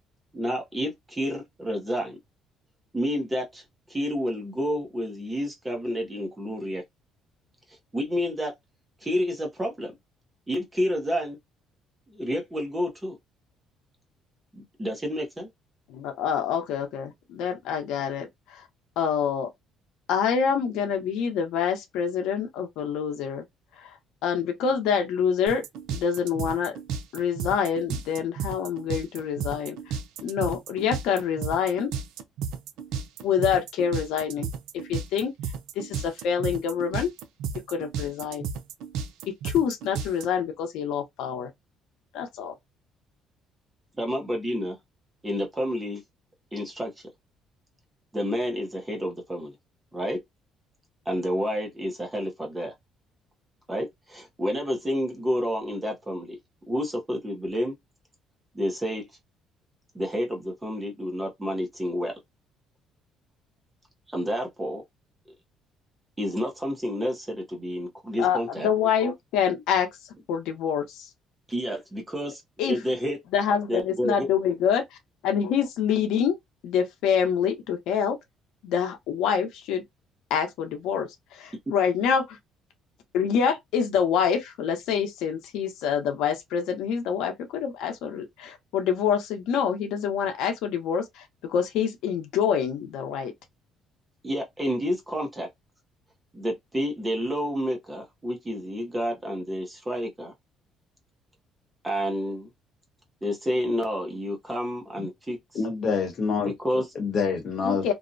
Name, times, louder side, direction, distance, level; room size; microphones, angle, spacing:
voice 1, 0.3-2.2 2.9-6.8 7.9-8.5 9.0-9.9 10.5-11.4 12.1-13.2 14.5-15.5 44.0-44.8 45.2-46.0 46.5-46.9 48.1-49.6 49.9-50.2 51.1-52.7 53.7-56.4 56.7-57.7 58.5-59.1 59.9-62.2 64.1-64.8 66.2-68.7 71.5-73.2 73.7-74.3 94.2-95.5 96.3-100.3 101.8-102.5 103.2-105.4 106.4-106.8, equal, 10° right, 0.6 m, -29 dB
voice 2, 15.9-18.6 19.0-19.5 20.1-23.4 23.8-23.9 24.2-25.6 25.9-26.8 27.1-29.8 30.2-31.9 33.2-34.5 34.9-35.3 35.8-37.1 37.7-38.5 39.3-41.5 42.1-42.5 68.2-69.9 70.3-71.0 72.6-72.8 73.3-74.8 75.2-76.4 76.6-78.2 78.6-79.8 80.3-82.4 83.1-93.3 107.6-107.9, left 7 dB, 85° left, 0.7 m, -26 dB
sound 1, 25.5-40.2, right 6 dB, 85° right, 0.4 m, -33 dB
voice 3, 105.5-106.5 106.9-107.9, left 5 dB, 40° left, 1.0 m, -26 dB
2.6 x 2.1 x 2.5 m
cardioid pair, 160°, 0 cm